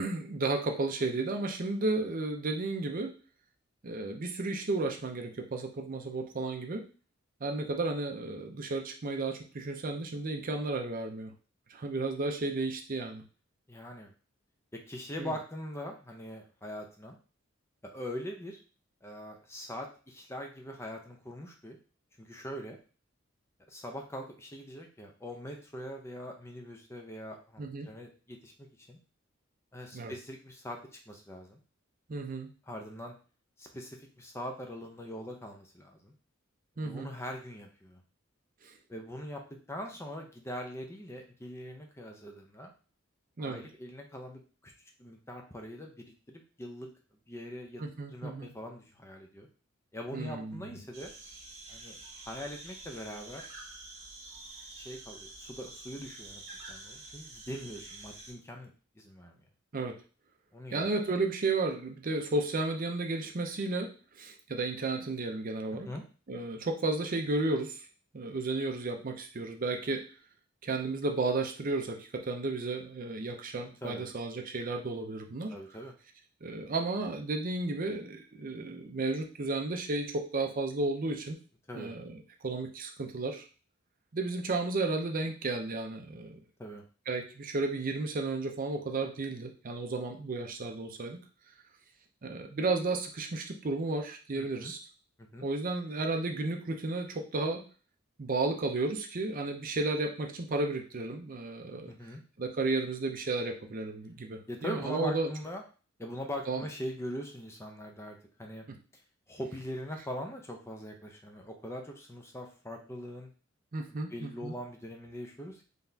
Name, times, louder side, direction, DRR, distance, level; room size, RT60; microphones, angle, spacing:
voice 1, 0.0-3.1 3.8-6.8 7.4-11.3 11.7-13.2 15.2-15.3 27.6-27.9 29.9-30.1 32.1-32.5 36.8-37.1 38.6-38.7 43.4-43.6 47.8-48.5 50.1-50.6 59.7-60.0 60.7-65.9 66.3-67.9 68.1-70.0 70.6-75.5 76.4-81.4 81.7-83.4 84.1-86.4 87.1-91.2 92.2-94.8 95.4-97.6 98.2-101.9 102.4-105.3 106.5-106.6 113.7-114.5, right 3 dB, 45° right, 4 dB, 0.6 m, -33 dB
voice 2, 13.7-14.1 14.7-17.2 17.8-18.6 19.0-21.8 22.2-22.8 23.7-29.0 29.7-30.8 31.1-31.6 32.7-33.1 33.6-36.1 36.8-38.0 38.9-39.4 39.7-42.7 43.4-44.7 45.0-46.9 47.3-47.8 48.1-49.5 49.9-51.1 51.7-53.4 54.8-59.4 60.5-60.9 65.8-66.0 73.8-74.0 75.5-75.9 81.7-81.9 86.6-86.8 94.3-94.7 95.2-95.5 101.9-102.2 104.5-105.6 106.0-108.7 109.3-113.3 113.9-115.7, equal, 15° left, 2 dB, 0.6 m, -42 dB
sound 1, 50.9-58.3, right 2 dB, 60° right, 1.4 m, -48 dB
4.0 x 3.4 x 2.7 m, 0.37 s
head